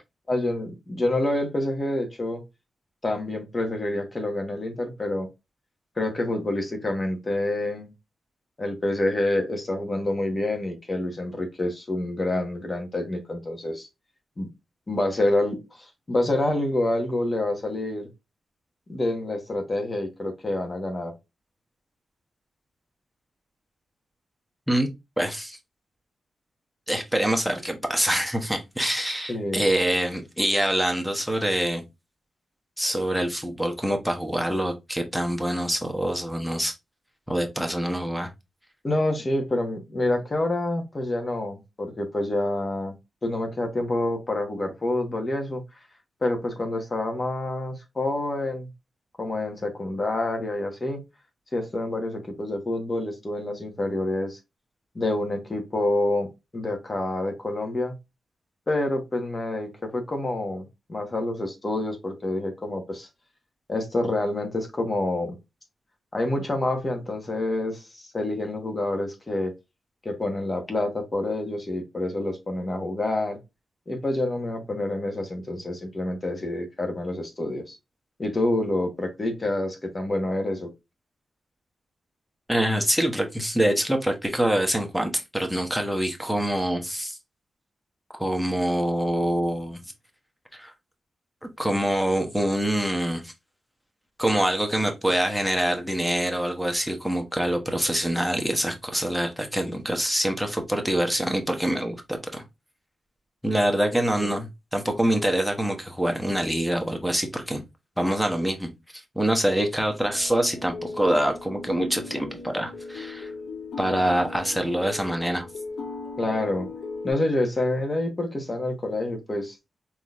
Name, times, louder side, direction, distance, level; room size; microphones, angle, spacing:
voice 1, 0.3-2.4 3.0-5.3 6.0-7.9 8.6-13.9 14.4-14.5 14.9-18.1 18.9-21.1 29.3-29.6 38.8-43.0 43.2-45.6 46.2-48.7 49.2-51.0 51.5-54.4 54.9-58.0 58.7-63.1 63.7-65.4 66.1-69.5 70.0-73.4 73.9-77.8 78.2-80.7 103.9-104.3 116.2-116.7 117.0-119.5, left 1 dB, 35° left, 1.2 m, -27 dB
voice 2, 25.2-25.6 26.9-31.8 32.8-36.7 37.3-38.3 82.5-87.2 88.1-89.8 90.5-90.7 91.4-93.3 94.2-102.4 103.4-107.6 108.0-108.7 109.1-113.3 113.8-115.5, right 1 dB, ahead, 1.1 m, -25 dB
Steel Tongue Drum played by Cicada near Lake Michigan, 110.0-117.1, left 3 dB, 80° left, 0.8 m, -38 dB
3.9 x 3.0 x 2.5 m
cardioid pair, 60°, 0 cm